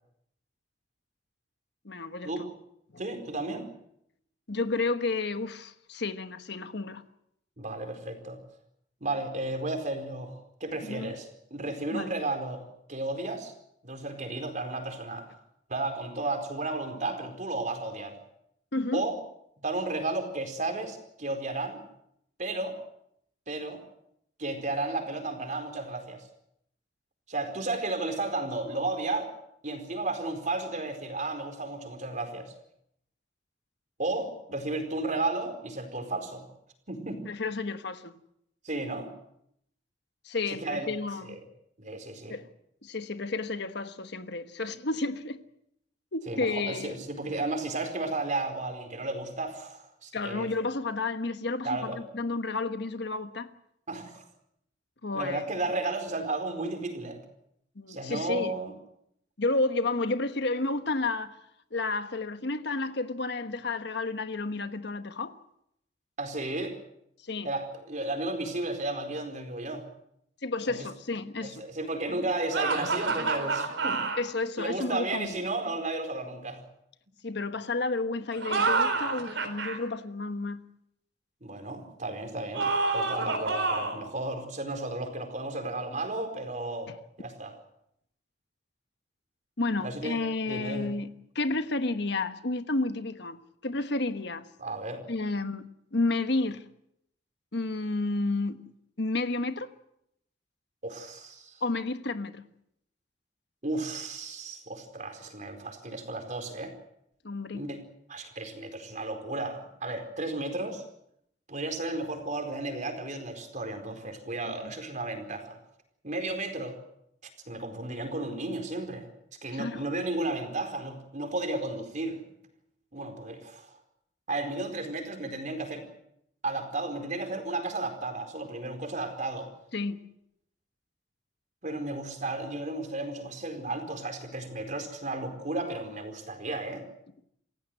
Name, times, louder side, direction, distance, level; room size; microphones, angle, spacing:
voice 1, 1.8-2.3 2.9-3.0 4.5-7.0 10.8-11.1 11.9-12.1 18.7-19.0 37.2-38.1 40.2-41.4 42.3-42.5 42.8-45.4 46.1-47.0 50.1-53.5 55.0-55.4 57.8-58.5 59.4-61.4 61.7-65.3 67.2-67.5 70.4-71.6 74.2-75.4 77.2-80.6 86.9-87.0 89.6-91.1 91.3-94.5 95.1-96.6 97.5-98.6 99.0-99.7 101.6-102.4 107.2-107.6 114.6-114.7 119.5-119.9 129.7-130.0, left 3 dB, 65° left, 1.3 m, -31 dB
voice 2, 3.0-3.7 7.6-8.4 9.0-10.3 10.6-12.6 12.9-13.5 13.8-15.3 15.7-18.2 18.9-19.1 19.6-21.8 22.4-22.8 23.5-23.8 24.4-26.2 27.3-29.3 29.6-32.5 34.0-36.5 36.9-37.2 38.6-39.1 40.6-40.9 41.3-41.4 41.8-42.3 46.3-50.5 51.6-52.0 53.9-54.2 55.1-57.2 57.9-58.7 66.2-66.7 67.4-69.8 70.6-70.9 71.4-74.0 74.6-76.6 81.4-86.9 87.2-87.5 89.8-90.2 90.4-90.9 94.6-95.0 100.8-101.6 103.6-106.7 107.5-107.8 108.1-110.8 111.5-115.6 116.0-116.8 117.5-119.1 119.4-122.2 122.9-123.7 124.3-125.8 126.4-129.5 131.6-136.8, right 2 dB, 45° right, 4.5 m, -33 dB
sound 1, 72.5-74.2 78.3-79.8 82.5-84.0, right 3 dB, 85° right, 4.2 m, -28 dB
28.0 x 16.0 x 7.8 m
head